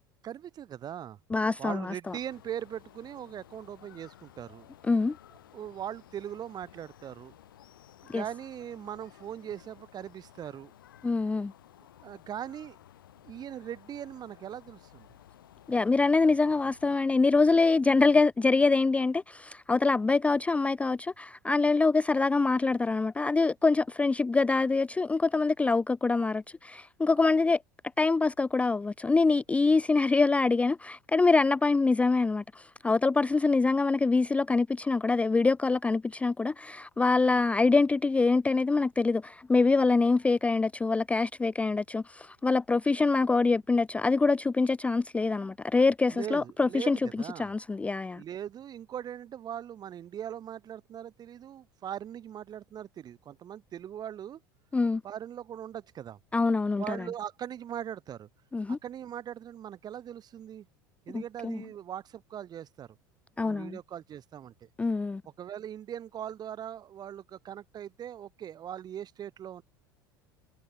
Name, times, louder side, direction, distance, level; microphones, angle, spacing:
voice 1, 0.2-1.2 1.6-4.7 5.5-7.3 8.0-10.7 12.0-12.8 13.2-15.1 27.2-27.3 46.1-47.5 48.2-54.4 55.0-56.2 56.8-58.3 58.7-60.7 61.1-62.9 63.4-64.7 65.4-69.6, right 10 dB, 35° right, 4.6 m, -40 dB
voice 2, 1.3-2.2 4.8-5.2 8.1-8.2 11.0-11.5 15.7-27.6 28.0-48.2 54.7-55.0 56.3-57.1 58.5-58.8 61.1-61.6 63.4-63.8 64.8-65.2, left 3 dB, 10° left, 0.5 m, -25 dB
sound 1, 2.0-17.0, left 12 dB, 70° left, 5.3 m, -56 dB
figure-of-eight pair, 75°, 12 cm